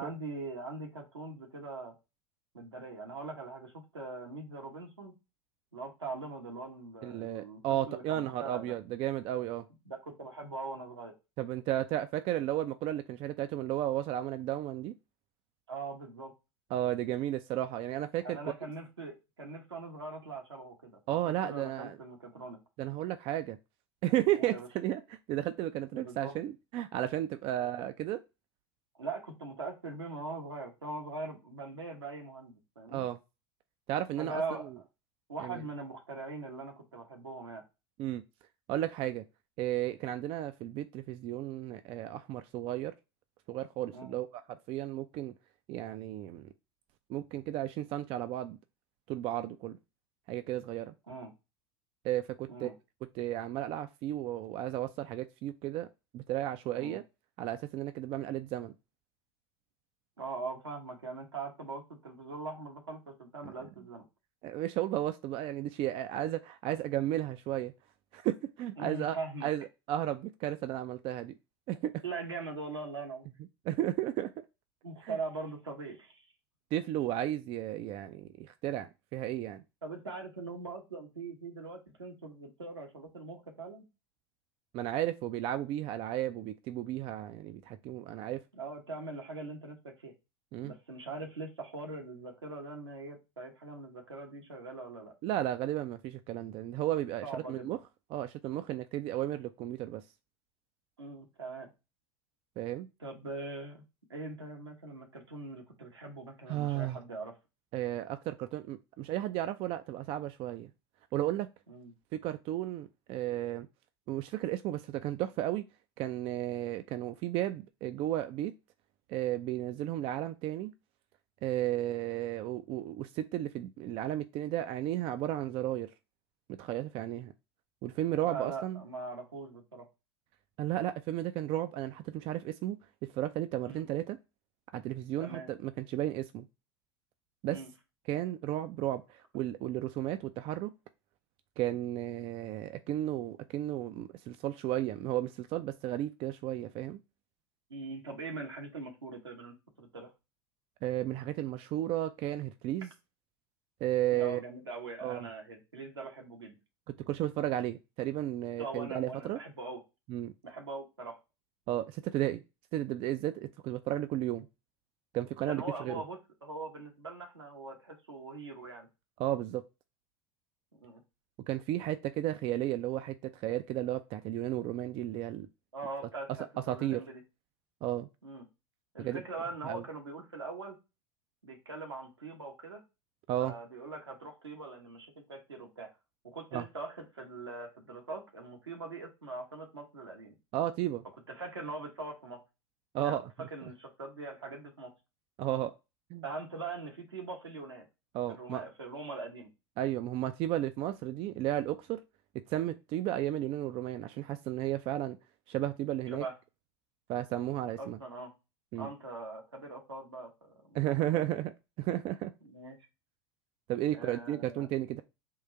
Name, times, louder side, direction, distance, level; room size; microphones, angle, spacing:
voice 1, 0.0-1.9 2.5-5.1 5.7-8.7 9.8-11.1 15.7-16.3 18.1-22.6 24.3-24.7 25.9-26.3 29.0-33.1 34.2-34.7 35.3-37.6 43.9-44.2 51.1-51.3 52.5-52.7 56.7-57.0 60.2-64.0 68.8-69.5 72.0-73.3 74.8-76.3 79.8-83.9 88.5-90.1 90.6-95.1 97.2-97.7 101.0-101.7 103.0-103.8 104.1-107.3 111.7-111.9 128.2-129.9 133.7-133.8 135.2-135.5 137.5-137.7 147.7-150.1 154.1-156.6 158.6-159.8 160.4-161.2 165.4-168.9 170.8-171.0 175.7-177.2 178.2-178.4 178.9-180.8 181.4-182.8 183.4-185.9 186.2-190.4 191.3-192.4 193.0-193.2 193.5-194.9 196.2-197.9 198.3-199.5 206.1-206.4 207.8-208.3 208.7-210.8 211.1-211.3 212.4-212.8 213.9-214.7, right 3 dB, 85° right, 1.1 m, -42 dB
voice 2, 7.0-9.6 11.4-14.9 16.7-18.5 21.1-22.0 22.8-23.6 24.0-25.0 25.3-28.2 32.9-33.2 33.9-34.8 35.4-35.6 38.0-38.2 38.7-39.2 39.6-42.9 43.5-45.3 45.7-46.5 47.1-48.6 49.1-49.8 50.3-50.9 52.0-52.7 53.1-55.9 56.1-57.0 57.4-58.7 63.4-63.5 64.4-67.7 68.1-69.2 69.4-71.3 71.7-72.0 73.7-74.3 75.0-75.2 76.7-79.6 84.7-88.4 90.5-90.7 95.2-97.8 98.1-100.0 102.6-102.9 106.5-107.0 107.7-110.7 111.1-111.5 112.1-113.7 114.1-115.7 116.0-118.5 119.1-120.7 121.4-125.9 126.5-127.3 127.8-128.8 130.6-132.8 133.1-134.2 134.7-136.5 137.4-137.6 138.1-140.7 141.6-147.0 150.8-152.9 153.8-154.4 155.0-155.3 156.9-159.4 160.1-160.3 161.7-162.4 162.7-164.5 165.1-166.0 169.2-169.6 171.5-175.5 176.7-177.0 177.8-178.1 179.0-179.2 179.6-179.8 183.3-183.5 186.5-186.6 190.5-191.0 192.9-193.5 195.4-195.7 196.1-196.2 198.1-198.6 199.8-202.0 202.5-205.2 205.5-206.2 207.1-208.0 208.7-208.9 210.7-211.5 211.8-212.3 213.7-215.0, right 13 dB, 45° right, 0.4 m, -33 dB
3.7 x 2.5 x 4.4 m
figure-of-eight pair, 80°, 13 cm